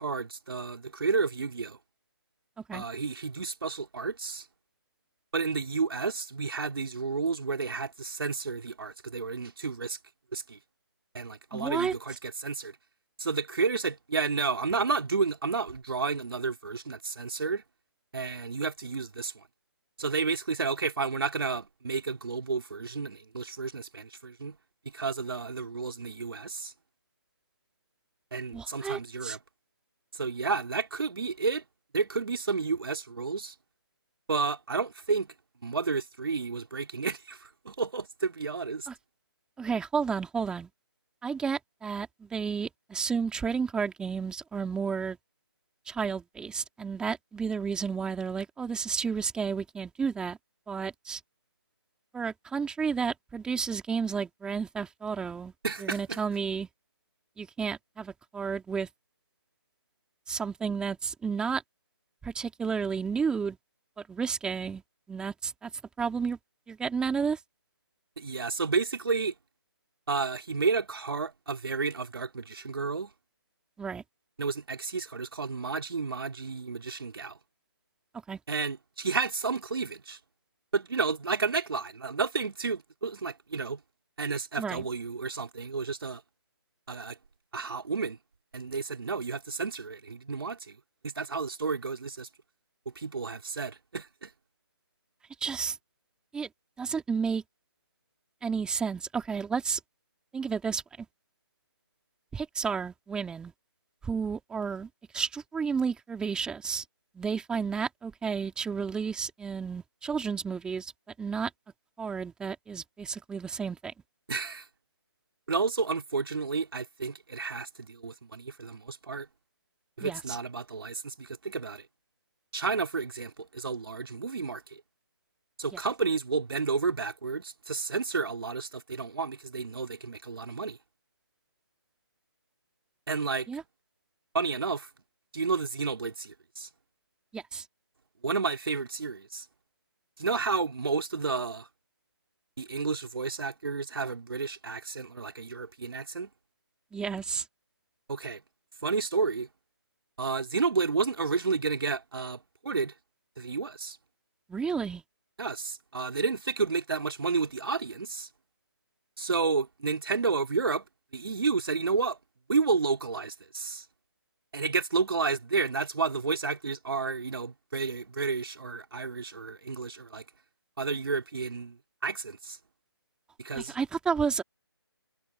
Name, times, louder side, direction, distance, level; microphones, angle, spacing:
voice 1, 0.0-1.8 2.7-4.5 5.3-10.0 10.3-10.6 11.1-12.8 13.2-17.6 18.1-19.4 20.0-24.6 24.8-26.7 28.3-29.4 30.1-31.6 31.9-33.5 34.3-35.3 35.6-38.9 55.6-56.2 68.2-69.3 70.1-73.1 74.4-77.4 78.5-80.2 80.7-83.8 84.2-86.2 86.9-87.2 87.5-88.2 88.5-90.8 91.0-92.3 92.9-94.3 114.3-114.7 115.5-119.3 120.0-121.9 122.5-124.8 125.6-130.8 133.1-133.5 134.3-134.9 135.3-136.7 138.2-139.5 140.2-141.7 142.6-146.3 148.1-148.4 148.8-149.5 150.2-152.9 153.4-154.0 155.4-158.3 159.2-160.9 161.1-162.2 162.5-163.9 164.5-170.2 170.8-172.6 173.4-173.8, right 4 dB, 65° right, 4.3 m, -31 dB
voice 2, 11.5-11.9 28.5-29.4 38.9-39.0 39.6-40.7 41.2-45.2 45.9-50.4 50.7-51.2 52.1-55.5 55.8-56.7 57.4-58.9 60.3-61.6 62.2-63.6 64.0-64.8 65.1-65.7 66.0-66.4 66.7-67.4 73.8-74.0 78.3-78.4 84.6-84.8 95.4-95.8 96.3-96.5 96.8-97.4 98.4-99.8 100.3-100.8 102.3-103.5 104.0-104.9 105.1-106.8 107.1-110.9 111.2-111.5 112.0-113.9 120.0-120.4 133.5-133.6 137.3-137.6 146.9-147.4 154.5-155.0 173.5-174.4, right 6 dB, 5° right, 3.0 m, -31 dB
figure-of-eight pair, 150°, 14 cm